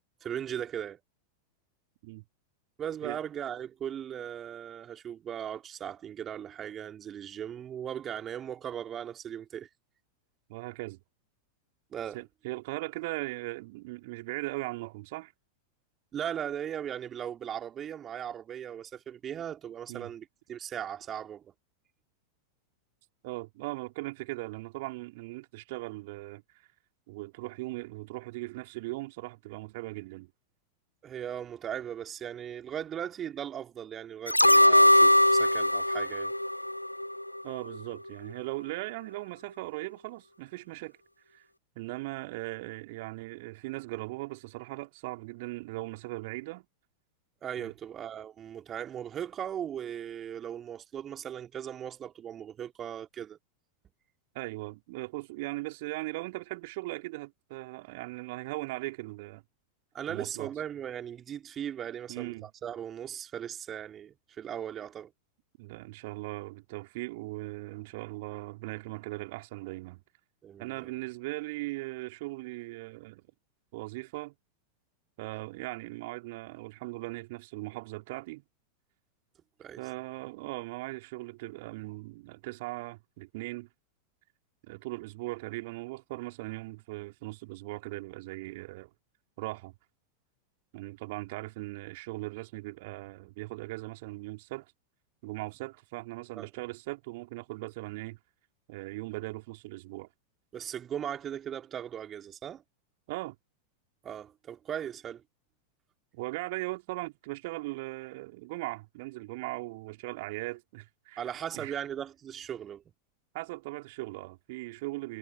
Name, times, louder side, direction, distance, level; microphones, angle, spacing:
voice 1, 0.2-1.0 2.8-9.7 11.9-12.2 16.1-21.5 31.0-36.3 47.4-53.4 59.9-65.1 70.4-70.9 79.6-79.8 96.3-96.5 100.5-102.6 104.0-105.2 111.2-112.8, right 9 dB, 25° right, 3.2 m, -38 dB
voice 2, 10.5-11.0 12.1-15.3 19.9-20.1 23.2-26.7 27.1-30.3 37.4-41.0 41.3-41.4 41.8-46.7 47.6-47.7 54.3-59.4 60.1-60.5 62.1-62.5 65.6-70.0 70.6-73.3 73.7-74.3 75.2-78.4 79.8-83.7 84.6-88.9 89.4-89.7 90.7-94.7 95.2-98.2 98.7-100.1 103.1-103.4 106.1-111.7 113.3-115.2, right 22 dB, 50° right, 3.6 m, -39 dB
sound 1, 34.3-37.4 37.7-37.8, left 1 dB, 85° left, 0.4 m, -21 dB
figure-of-eight pair, 90°, 0 cm